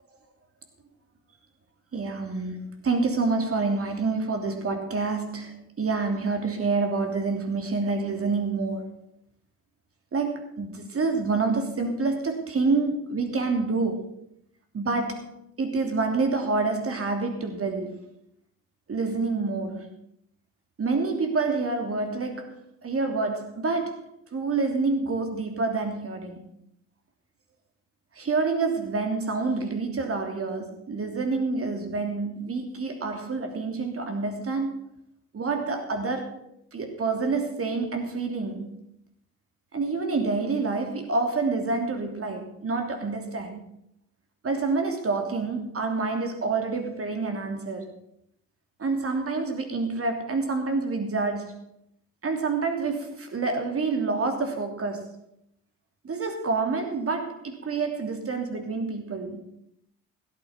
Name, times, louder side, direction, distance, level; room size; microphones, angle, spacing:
voice 1, 1.9-8.9 10.1-14.2 14.7-18.1 18.9-20.0 20.8-22.5 22.8-26.4 28.1-34.8 35.3-36.4 36.7-38.8 39.7-43.6 44.4-47.9 48.8-51.6 52.2-55.1 56.0-59.5, right 3 dB, 35° right, 3.0 m, -28 dB
16.0 x 9.0 x 6.0 m
figure-of-eight pair, 50°, 41 cm